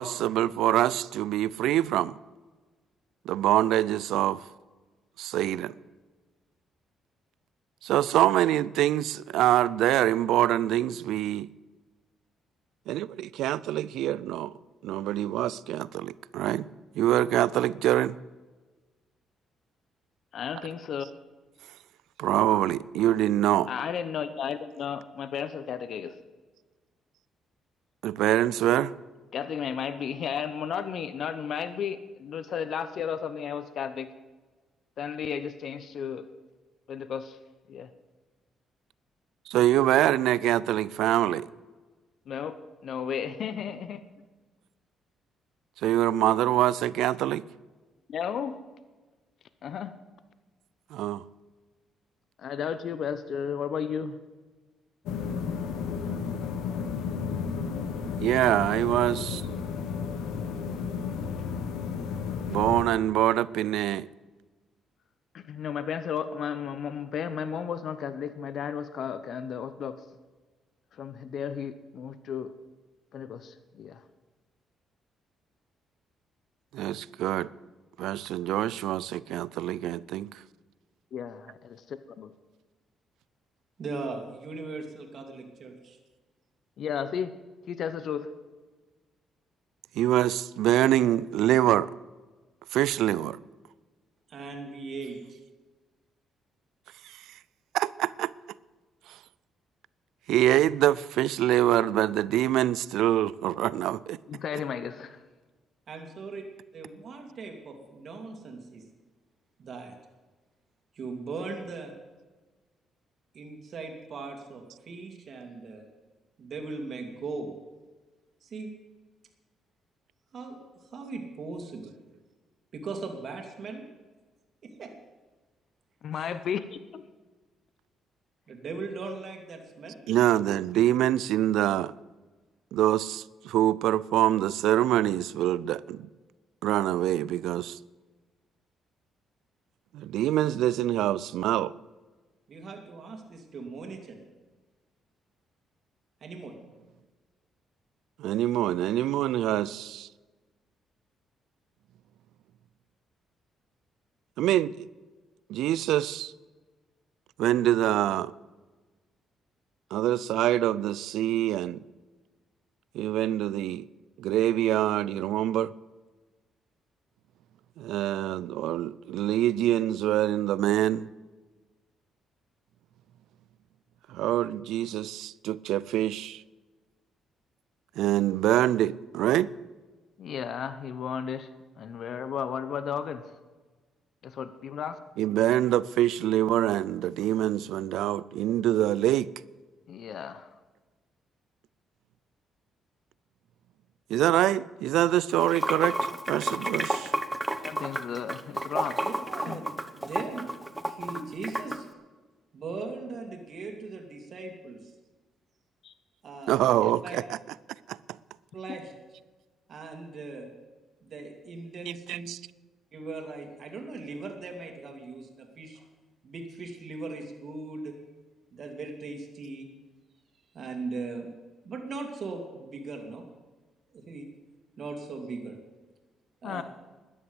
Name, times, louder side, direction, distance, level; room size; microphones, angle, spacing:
voice 1, 0.0-2.2 3.3-4.4 5.2-5.7 7.8-11.5 12.9-14.5 14.8-16.7 17.0-18.2 22.2-23.7 28.0-28.9 39.5-41.5 45.8-47.4 50.9-51.2 58.2-59.4 62.5-64.1 76.7-77.5 78.0-80.3 90.0-91.9 92.7-93.4 97.0-97.2 97.7-98.3 100.3-104.2 130.1-131.9 132.7-136.1 136.6-137.8 139.9-141.7 148.2-150.1 154.4-154.9 155.5-156.3 157.4-158.3 159.9-161.8 162.9-163.9 164.2-165.7 167.8-171.1 174.1-176.4 178.0-179.5 185.2-189.3 194.1-197.1 206.5-207.2 207.9-208.0 212.1-212.4, right 13 dB, 85° right, 0.4 m, -25 dB
voice 2, 20.3-21.0 23.7-26.1 29.3-34.1 35.0-36.3 36.9-37.4 37.7-37.9 42.3-42.6 42.8-44.0 48.1-48.6 49.6-49.9 52.4-54.2 65.3-70.0 71.0-72.5 73.1-74.0 81.1-82.3 86.8-87.3 87.7-88.3 104.3-105.2 126.0-127.1 180.2-181.5 181.8-183.2 184.2-185.0 189.9-190.5 197.6-198.9 199.5-199.6 205.8-205.9 206.7-206.9 226.4-226.6, left 7 dB, 65° left, 0.8 m, -33 dB
sound 1, 55.1-62.8, left 6 dB, 90° left, 1.4 m, -33 dB
voice 3, 83.8-86.0 94.3-95.4 105.9-106.4 106.7-108.9 109.6-110.0 110.9-111.9 113.3-115.8 116.4-117.6 118.4-118.7 120.3-122.0 122.7-123.8 124.6-124.9 126.1-126.3 128.5-130.0 142.5-144.2 146.2-146.6 199.0-200.5 200.9-201.9 202.5-204.9 206.2-206.5 207.0-207.2 208.5-208.9 209.7-210.5 211.0-212.3 212.9-215.9 216.2-218.0 218.5-219.8 220.5-221.3 221.6-223.2 223.9-224.3 224.8-225.6 226.4-226.6, right 3 dB, 55° right, 2.3 m, -39 dB
Water / Sink (filling or washing), 195.3-201.8, right 1 dB, 10° right, 1.2 m, -30 dB
13.0 x 9.9 x 7.9 m
cardioid pair, 90°, 0 cm